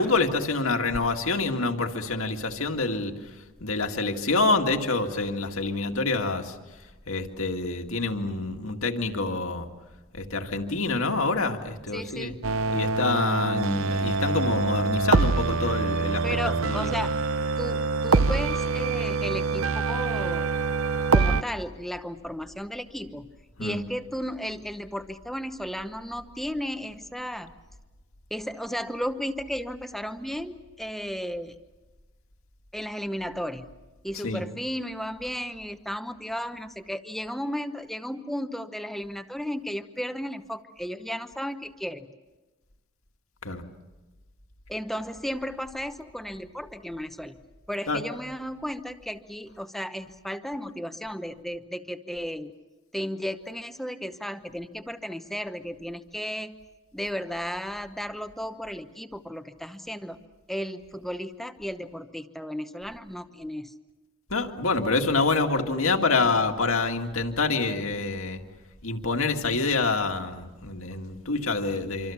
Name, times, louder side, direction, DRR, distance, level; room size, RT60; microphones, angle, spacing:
voice 1, 0.0-3.1 3.6-6.6 7.1-9.7 10.1-12.3 12.7-16.9 23.6-23.8 34.1-34.4 43.4-43.6 47.9-48.0 64.3-68.4 68.8-72.1, left 3 dB, 70° left, 4 dB, 2.1 m, -27 dB
voice 2, 11.9-12.4 16.2-17.2 17.6-20.5 21.1-23.3 23.6-27.5 28.3-31.5 32.7-33.7 34.0-42.1 44.7-47.4 47.7-52.5 52.9-56.6 56.9-60.2 60.5-63.7, equal, ahead, 8 dB, 0.8 m, -34 dB
sound 1, 12.4-21.4, right 3 dB, 65° right, 0.8 m, -25 dB
26.0 x 25.5 x 7.2 m, 1.2 s
head